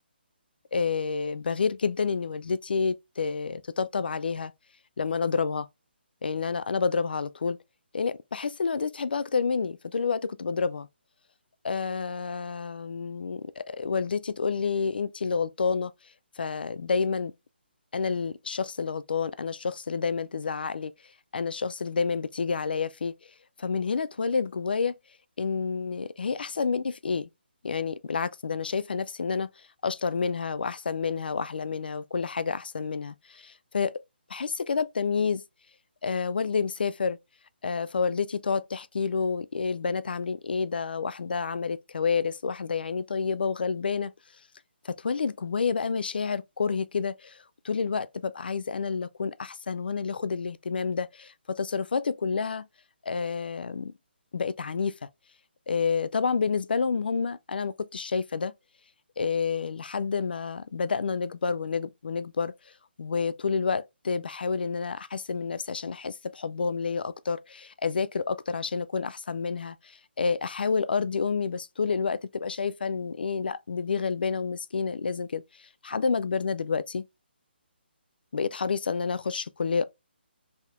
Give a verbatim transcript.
آآ باغير جدًا إن والدتي ت تطبطب عليها لمّا أنا أضربها، لإن أنا أنا باضربها على طول، لإن باحس إن والدتي بتحبها أكتر منّي، فطول الوقت كنت باضربها. آمم والدتي تقول لي: "أنتِ اللي غلطانة." فدايمًا أنا الشخص اللي غلطان، أنا الشخص اللي دايمًا تزعّق لي، أنا الشخص اللي دايمًا بتيجي عليّا فيه، فمن هنا اتولد جوايا إن هي أحسن منّي في إيه؟ يعني بالعكس ده أنا شايفة نَفْسي إن أنا أشطر منها وأحسن منها وأحلى منها وكل حاجة أحسن منها، فباحس كده بتمييز. آآ والدي مسافر، آآ فوالدتي تقعد تحكي له إيه البنات عاملين إيه، ده واحدة عملت كوارث، واحدة يا عيني طيبة وغلبانة. فتولِّد جوايا بقى مشاعر كُره كده، وطول الوقت بابقى عايزة أنا اللي أكون أحسن وأنا اللي آخُد الاهتمام ده، فتصرُّفاتي كُلّها آمم بقت عنيفة. آآ طبعًا بالنسبة لهم هم أنا ما كنتش شايفة ده، آآ لحد ما بدأنا نكبر ونكب ونكبر، وطول الوقت باحاول إن أنا أحسِّن من نَفْسي عشان أحس بحُبّهم ليّا أكتر، أذاكر أكتر عشان أكون أحسن منها، آآ أحاول أرضي أمي بس طول الوقت بتبقى شايفة إن إيه، لأ ده دي غلبانة ومسكينة لازم كده. لحد ما كبرنا دلوقتي، بقيت حريصة إن أنا أخُش كُلّية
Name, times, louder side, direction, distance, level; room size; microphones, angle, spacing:
voice 1, 0.7-4.5 5.0-5.7 6.2-7.6 7.9-10.9 11.6-15.9 16.4-17.3 17.9-20.9 21.3-23.1 23.6-24.9 25.4-27.3 27.6-29.5 29.8-33.9 34.3-35.4 36.0-37.2 37.6-44.1 44.8-52.7 53.0-53.9 54.3-55.0 55.7-58.5 59.2-62.5 63.0-77.0 78.3-79.8, left 5 dB, 60° left, 0.3 m, -29 dB
4.5 x 3.5 x 2.4 m
hypercardioid pair, 175°, 6 cm